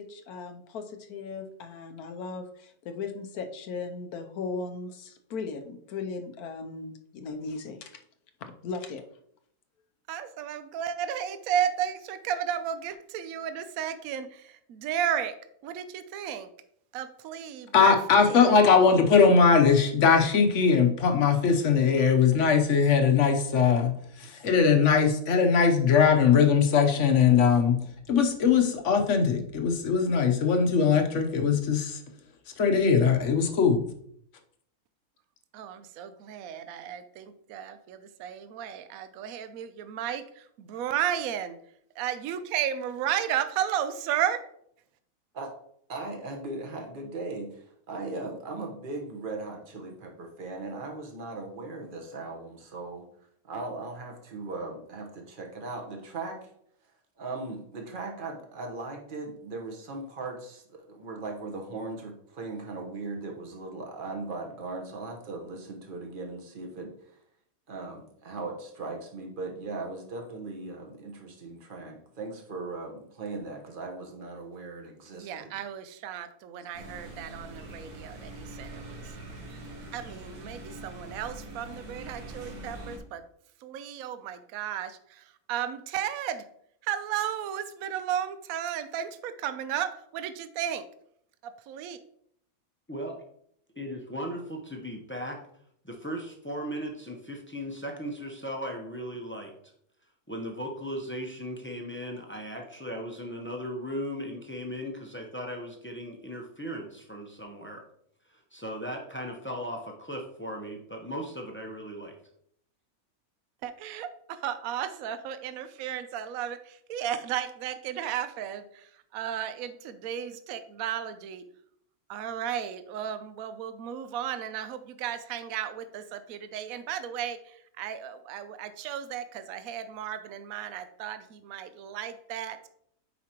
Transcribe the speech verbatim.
Um, positive, and I love the rhythm section, the horns, brilliant, brilliant, um, you know, music. Loved it. Awesome, I'm glad. Hey Ted, thanks for coming up. We'll get to you in a second. Derek, what did you think of Plea? I, I felt like I wanted to put on my dashiki and pump my fists in the air. It was nice. It had a nice, uh, it had a nice, had a nice drive and rhythm section, and um. It was it was authentic. It was it was nice. It wasn't too electric. It was just straight ahead. I, it was cool. Oh, I'm so glad. I, I think uh, I feel the same way. Uh, go ahead and mute your mic. Brian, uh, you came right up. Hello, sir. Uh, I uh, good good day. I uh, I'm a big Red Hot Chili Pepper fan, and I was not aware of this album, so I'll I'll have to uh, have to check it out. The track. Um, the track, I, I liked it. There were some parts where, like, where the horns were playing kind of weird. That was a little avant-garde, so I'll have to listen to it again and see if it, um, how it strikes me. But yeah, it was definitely an interesting track. Thanks for uh, playing that, because I was not aware it existed. Yeah, I was shocked when I heard that on the radio that he said it was, I mean, maybe someone else from the Red Hot Chili Peppers, but Flea, oh my gosh. Um, Ted! Hello, it's been a long time. Thanks for coming up. What did you think? A Plea. Well, it is wonderful to be back. The first four minutes and fifteen seconds or so I really liked. When the vocalization came in, I actually, I was in another room and came in because I thought I was getting interference from somewhere. So that kind of fell off a cliff for me, but most of it I really liked. Awesome. Interference, I love it. Yeah, like that can happen uh, in today's technology. All right, um, well, we'll move on, and I hope you guys hang out with us up here today. And by the way, I I, I chose that because I had Marvin in mind. I thought he might like that.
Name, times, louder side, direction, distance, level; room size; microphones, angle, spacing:
voice 1, 0.0-7.9 8.4-9.0, left 4 dB, 80° left, 1.2 m, -37 dB
voice 2, 10.1-15.3 15.6-16.5 16.9-18.5 35.5-41.6 42.0-44.4 75.1-79.1 79.9-83.2 83.6-86.4 86.8-90.8 91.4-92.0 113.6-121.4 122.1-132.7, right 9 dB, 70° right, 1.0 m, -34 dB
voice 3, 17.7-23.9 24.2-27.8 28.1-32.0 32.6-33.8, left 6 dB, 55° left, 1.1 m, -21 dB
voice 4, 45.9-53.0 53.5-56.5 57.2-67.2 67.7-75.5, right 3 dB, 35° right, 1.2 m, -38 dB
sound 1, 76.7-83.0, right 1 dB, 90° right, 1.8 m, -43 dB
voice 5, 93.8-95.4 95.8-99.5 100.3-107.8 108.3-112.1, equal, 10° left, 0.6 m, -37 dB
8.3 x 5.1 x 2.9 m
omnidirectional pair, 1.6 m